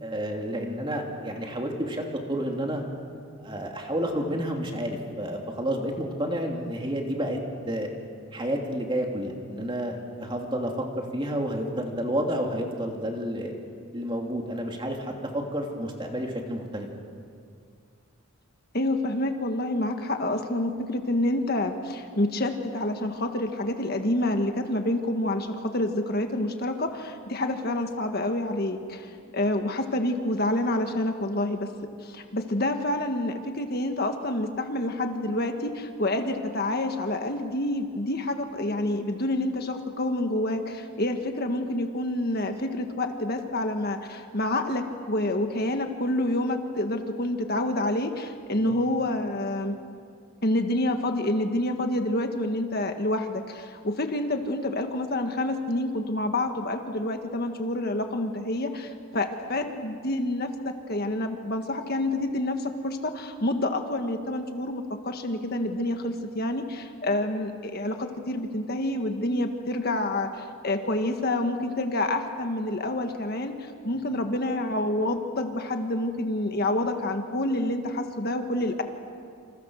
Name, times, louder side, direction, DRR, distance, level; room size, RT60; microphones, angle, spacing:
voice 1, 0.0-2.8 3.4-7.4 7.7-7.9 8.3-13.5 13.9-16.9 48.6-48.7, equal, 25° right, 1 dB, 3.0 m, -30 dB
voice 2, 18.7-31.7 32.0-49.8 50.4-78.8, left 1 dB, 45° left, 5 dB, 1.6 m, -28 dB
28.5 x 28.0 x 6.5 m, 2.2 s
head